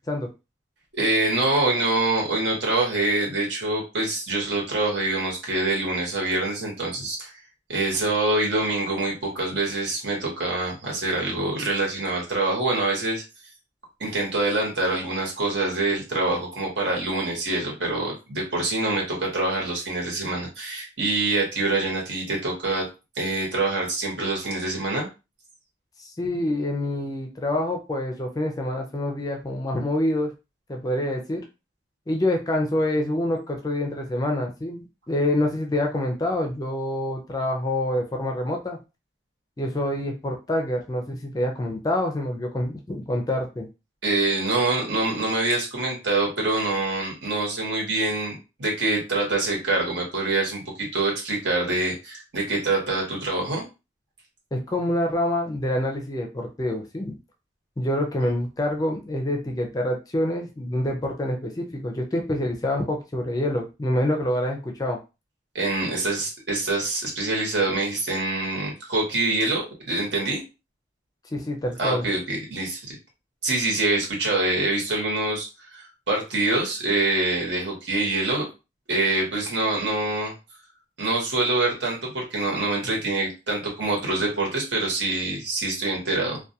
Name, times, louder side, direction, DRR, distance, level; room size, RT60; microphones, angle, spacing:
voice 1, 0.9-7.3 7.7-13.2 14.0-22.9 23.2-25.1 44.0-53.6 65.5-70.4 71.8-73.0 73.4-75.5 75.7-78.5 78.9-80.3 81.0-86.4, right 2 dB, 70° right, -1 dB, 1.0 m, -25 dB
voice 2, 26.0-30.3 30.7-31.4 32.1-38.8 39.6-43.7 54.5-57.1 57.8-65.0 71.3-72.1, left 1 dB, 20° left, 2 dB, 0.4 m, -26 dB
2.3 x 2.2 x 2.7 m, 0.28 s
head